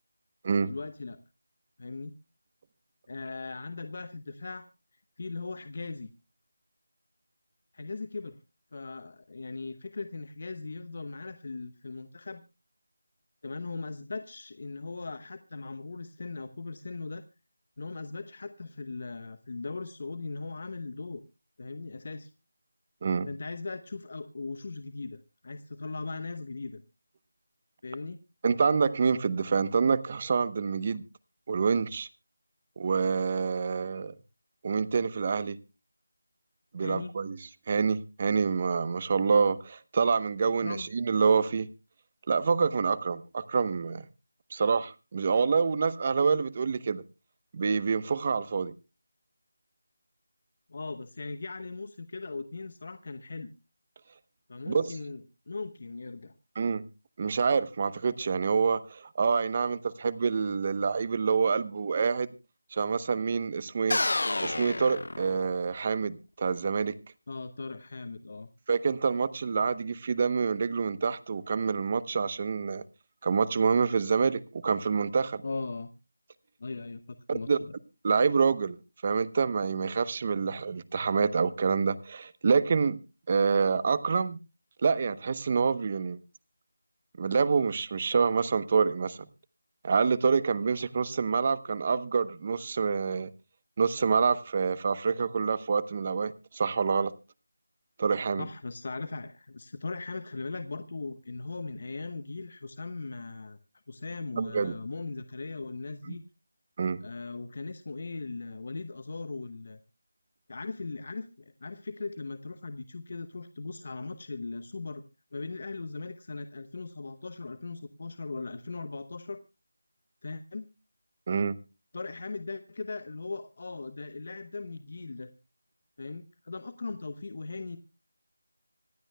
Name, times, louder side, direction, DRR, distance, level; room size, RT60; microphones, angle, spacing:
voice 1, 0.7-1.2 1.8-2.1 3.1-4.7 5.2-6.1 7.7-8.4 8.7-12.4 13.4-17.2 17.8-21.2 21.6-22.3 23.3-26.8 27.8-28.2 36.8-37.1 40.4-40.9 50.7-53.5 54.5-56.3 67.3-68.5 75.4-75.9 76.6-77.7 98.4-103.6 103.9-106.2 107.0-109.8 110.5-115.0 115.3-119.4 120.2-120.7 121.9-125.3 126.0-127.8, left 3 dB, 45° left, 10 dB, 0.9 m, -39 dB
voice 2, 28.4-31.0 31.5-32.1 32.8-34.1 34.6-35.6 36.7-37.4 37.7-41.7 42.3-44.0 44.5-47.0 47.5-48.7 54.7-54.9 56.6-56.8 57.2-62.3 62.7-64.0 64.4-67.0 68.7-72.8 73.2-75.4 77.3-77.6 78.0-78.8 79.0-83.0 83.3-84.4 84.8-86.2 87.2-89.2 89.8-93.3 93.8-97.1 98.0-98.5 104.4-104.7 106.8-107.0 121.3-121.6, right 5 dB, 30° right, 16 dB, 0.7 m, -27 dB
sound 1, 63.9-65.8, left 2 dB, 70° left, 0.7 m, -30 dB
26.0 x 9.0 x 2.2 m, 0.28 s
figure-of-eight pair, 170°, 0 cm